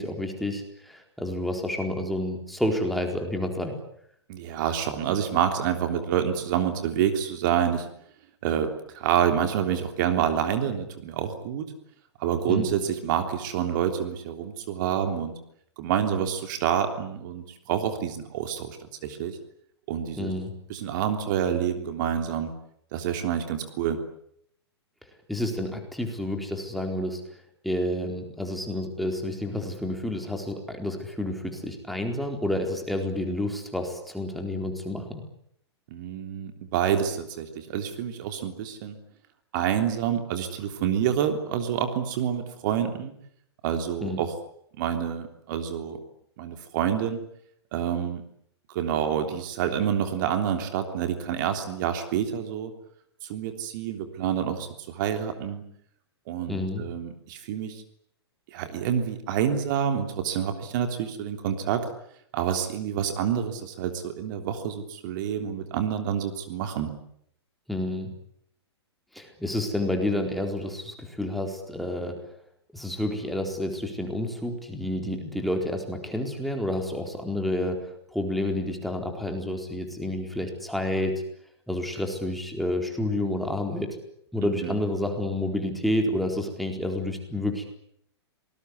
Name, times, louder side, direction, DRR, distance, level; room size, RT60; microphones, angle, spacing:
voice 1, 0.0-3.8 12.5-12.7 20.2-20.5 25.3-27.2 27.6-35.2 44.0-44.2 56.5-56.8 67.7-68.1 69.1-72.2 72.7-77.9 78.1-81.2 81.7-83.9 84.3-87.7, left 1 dB, ahead, 3 dB, 4.2 m, -29 dB
voice 2, 4.3-7.9 8.4-11.7 12.2-15.3 15.8-19.4 19.9-20.3 20.7-22.5 22.9-24.0 35.9-38.9 39.5-43.1 43.6-44.3 44.8-46.0 46.4-47.2 47.7-48.2 48.7-52.7 53.2-55.6 56.3-57.8 58.5-61.9 62.3-66.9 84.4-84.8, right 9 dB, 45° right, 7 dB, 3.4 m, -28 dB
26.5 x 20.0 x 9.7 m, 0.71 s
figure-of-eight pair, 115°, 14 cm